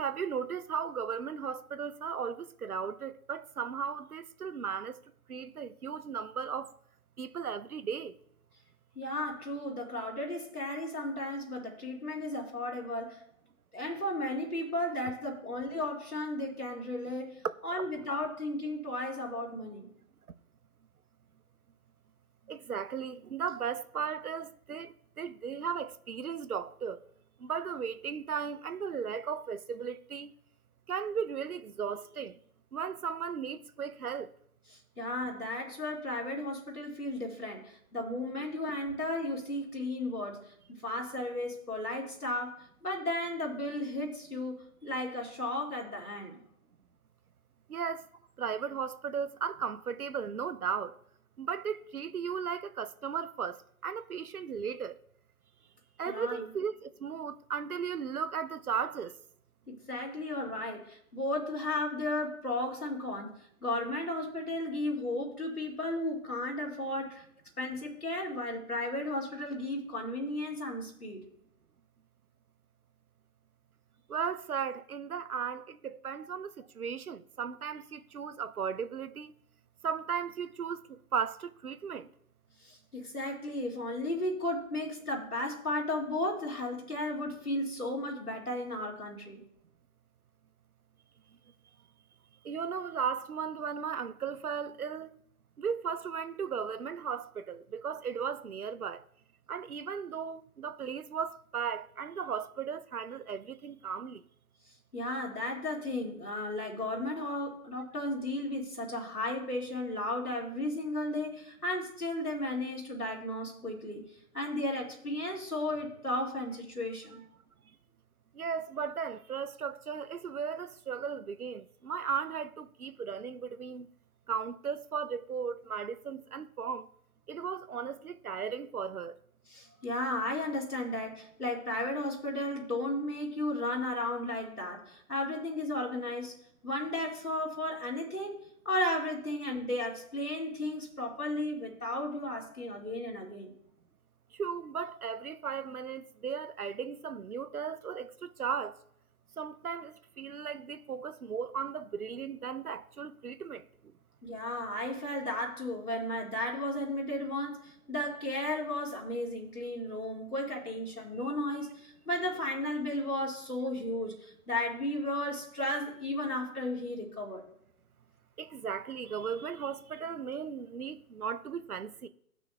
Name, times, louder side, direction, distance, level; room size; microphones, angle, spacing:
voice 1, 0.0-5.0 5.3-6.7 7.2-8.1 22.5-27.0 27.4-30.3 30.9-32.3 32.7-34.3 47.7-48.1 48.4-50.9 51.4-55.0 56.0-59.1 74.1-79.3 79.8-82.1 92.4-95.1 95.6-99.0 99.5-104.2 118.4-123.9 124.3-126.9 127.3-129.2 144.4-148.7 149.4-153.6 168.4-172.1, right 7 dB, 85° right, 0.6 m, -36 dB
voice 2, 9.0-13.2 13.7-19.9 35.0-40.4 40.7-46.4 56.0-56.5 59.7-63.3 63.6-67.2 67.6-71.2 82.6-89.4 104.9-114.0 114.3-117.2 129.5-136.4 136.6-138.4 138.7-143.5 154.2-167.4, left 1 dB, 90° left, 2.2 m, -34 dB
18.0 x 6.0 x 2.3 m
figure-of-eight pair, 135°, 43 cm